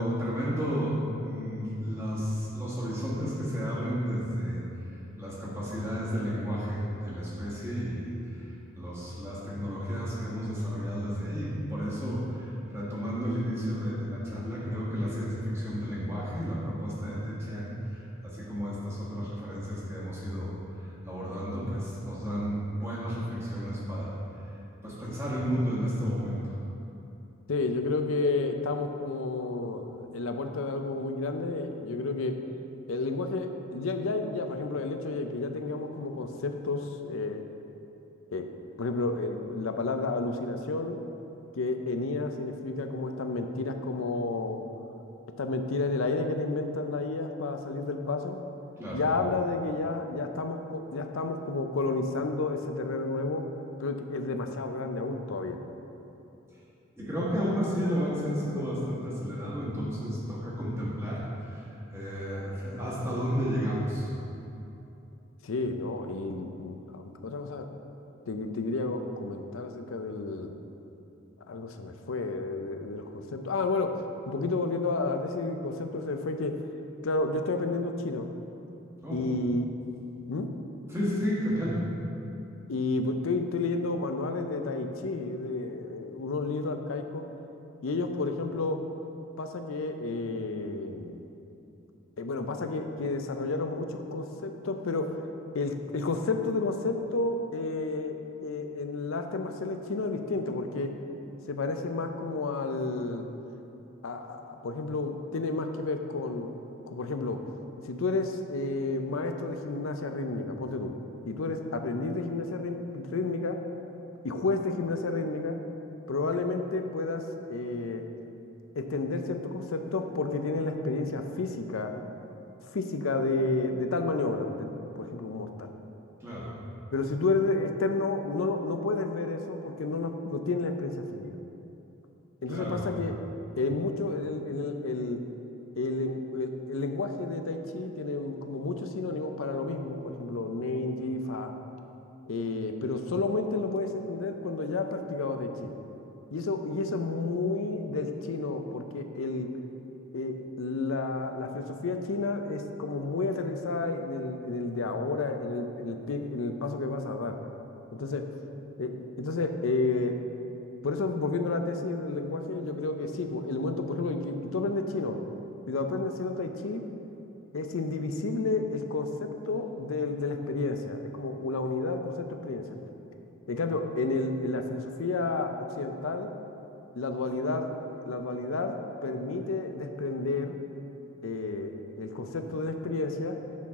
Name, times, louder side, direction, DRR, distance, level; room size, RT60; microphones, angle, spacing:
voice 1, 0.0-20.5 20.8-24.1 24.8-26.6 48.8-49.0 57.0-61.2 61.5-64.1 79.0-79.2 80.9-81.8 126.2-126.5 132.5-132.9, equal, 10° right, -8 dB, 1.5 m, -32 dB
voice 2, 27.5-32.4 32.9-37.4 38.3-38.5 38.8-41.0 41.5-44.6 45.4-48.4 48.9-53.5 53.8-55.6 65.4-67.6 68.3-70.5 71.5-73.9 74.3-76.6 77.0-78.3 79.1-79.7 80.3-80.5 82.7-87.3 87.8-88.8 89.4-91.2 92.2-95.2 95.5-100.9 101.5-103.3 104.0-106.5 106.9-107.4 107.9-110.9 111.2-113.6 114.2-115.6 116.1-117.2 117.5-118.0 118.7-121.9 122.7-125.7 126.9-131.4 132.4-133.2 133.6-135.2 135.8-141.5 142.3-145.7 146.3-149.5 150.1-157.4 157.9-158.2 158.8-160.2 160.8-165.2 165.7-166.8 167.5-172.6 173.5-176.3 177.0-178.8 179.0-180.6 181.2-183.4, left 3 dB, 80° left, 6 dB, 0.5 m, -31 dB
8.4 x 5.8 x 3.6 m, 2.9 s
head